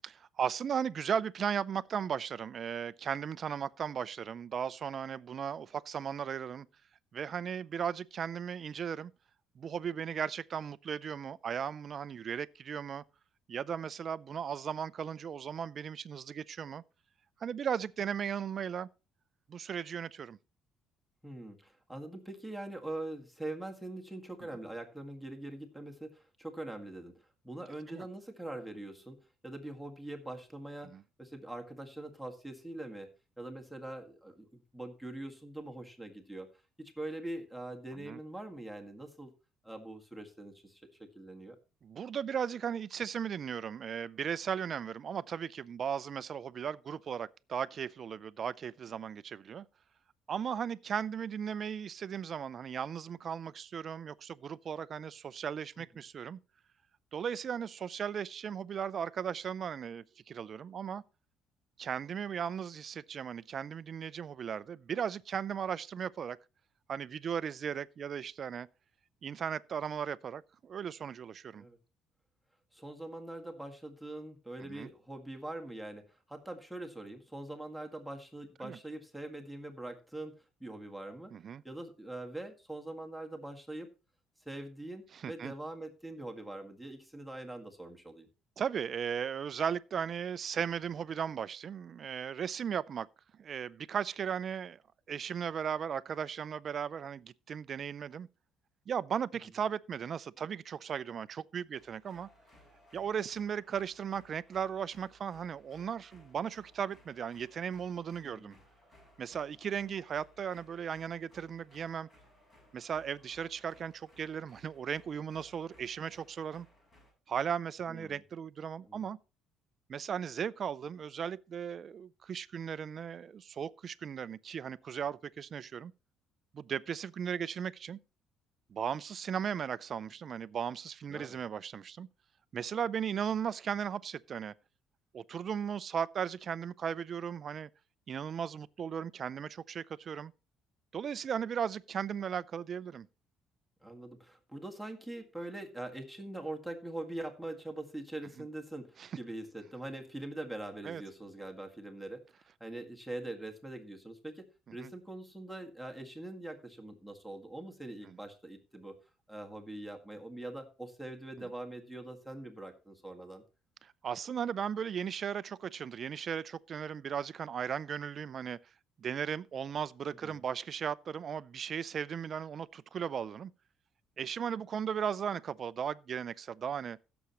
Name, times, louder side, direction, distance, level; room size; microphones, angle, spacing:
voice 1, 0.0-6.7 7.1-9.1 9.6-13.0 13.5-16.8 17.4-18.9 19.5-20.4 27.9-28.0 30.8-31.0 38.0-38.2 41.8-49.6 50.3-56.4 57.1-61.0 61.8-66.4 66.9-68.7 69.2-71.6 74.6-74.9 78.6-78.8 81.3-81.6 85.1-85.5 88.6-93.1 93.4-94.8 95.1-98.3 98.9-102.3 102.9-108.6 109.2-112.1 112.7-116.7 117.3-119.2 119.9-125.9 126.5-128.0 128.7-132.1 132.5-134.5 135.1-137.7 138.1-140.3 140.9-143.1 149.0-149.1 150.8-151.0 158.1-158.2 161.4-161.5 163.8-168.6 169.0-173.5 174.2-177.0, right 8 dB, 40° right, 0.5 m, -36 dB
voice 2, 21.2-29.2 29.4-30.9 31.2-33.1 33.4-36.5 36.8-39.3 39.6-41.6 71.5-71.8 72.7-81.3 81.6-83.9 84.5-88.3 108.2-108.6 117.9-118.2 118.8-119.1 131.1-131.4 143.8-154.5 154.7-159.0 159.3-163.4, right 1 dB, ahead, 1.8 m, -43 dB
sound 1, 101.8-117.1, left 1 dB, 30° left, 6.8 m, -62 dB
16.0 x 7.0 x 3.0 m
cardioid pair, 120°, 0 cm